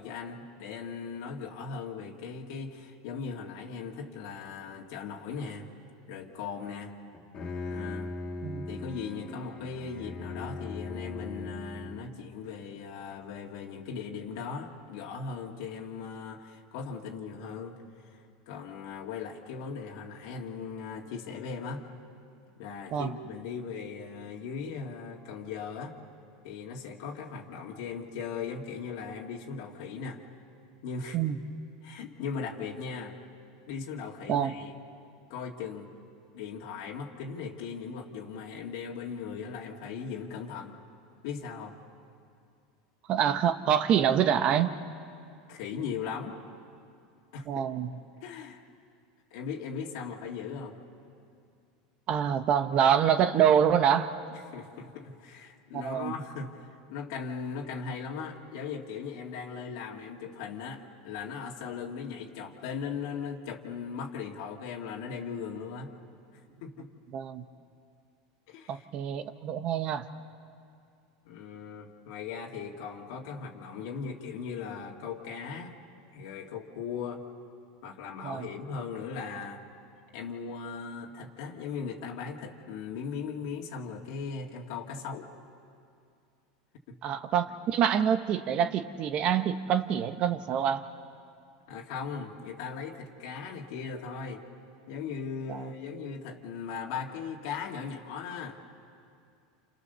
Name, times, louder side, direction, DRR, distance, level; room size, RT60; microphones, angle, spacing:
voice 1, 0.0-5.7 6.1-6.9 7.7-8.2 8.7-18.2 18.5-21.8 22.6-25.9 26.4-30.2 30.8-31.2 31.8-33.2 33.7-34.8 35.3-35.9 36.3-40.8 41.2-41.8 45.5-46.4 47.3-47.7 48.2-48.6 49.3-50.8 54.3-65.9 66.6-66.9 68.5-68.9 71.3-75.8 76.1-77.2 77.8-79.6 80.1-85.3 86.9-87.0 91.7-94.4 94.9-98.6, left 5 dB, 65° left, -1 dB, 2.2 m, -38 dB
Bowed string instrument, 7.1-12.2, left 3 dB, 30° left, 2.4 m, -39 dB
voice 2, 43.1-44.7 47.5-47.9 52.1-54.1 55.7-56.1 67.1-67.4 68.7-70.0 78.2-78.5 87.0-90.8 95.5-95.6, right 9 dB, 40° right, 10 dB, 1.0 m, -26 dB
29.5 x 29.0 x 6.9 m, 2.4 s
supercardioid pair, 140°, 3 cm